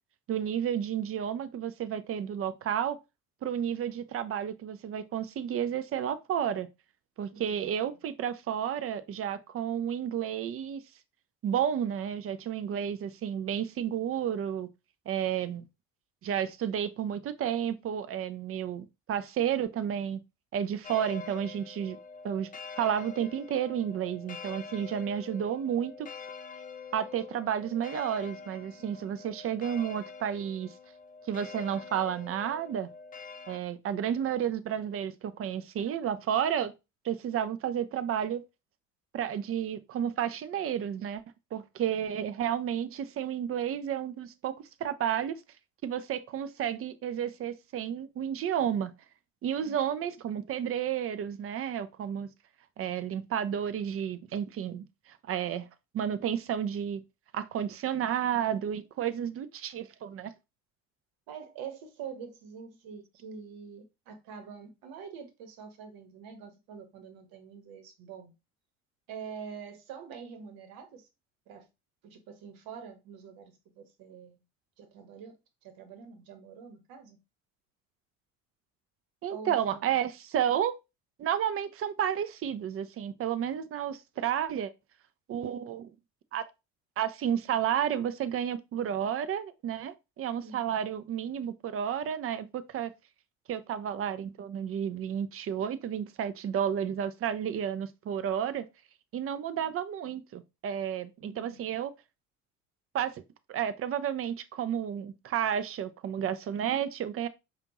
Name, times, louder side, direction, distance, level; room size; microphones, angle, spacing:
voice 1, 0.3-3.0 3.4-6.7 7.2-10.8 11.4-14.7 15.1-15.7 16.2-20.2 20.5-22.0 22.2-22.5 22.8-26.1 26.9-30.7 31.3-32.9 33.5-36.7 37.0-38.4 39.1-41.2 41.5-44.5 44.8-45.4 45.8-48.9 49.4-52.3 52.8-55.7 55.9-57.0 57.3-60.3 79.2-80.7 81.2-84.7 85.3-85.9 86.3-86.4 87.0-92.9 93.5-98.7 99.1-101.9 102.9-103.2 103.5-107.3, right 9 dB, 35° right, 0.5 m, -31 dB
voice 2, 7.3-7.7 12.7-12.8 28.8-29.0 49.6-49.8 61.3-68.3 69.1-71.1 71.5-71.7 72.0-74.4 74.8-75.4 75.6-77.2 79.3-80.0 90.4-90.8 101.2-101.7, right 6 dB, 60° right, 1.2 m, -46 dB
sound 1, 20.8-33.6, left 5 dB, 20° left, 0.6 m, -45 dB
5.0 x 2.5 x 2.9 m
hypercardioid pair, 65°, 40 cm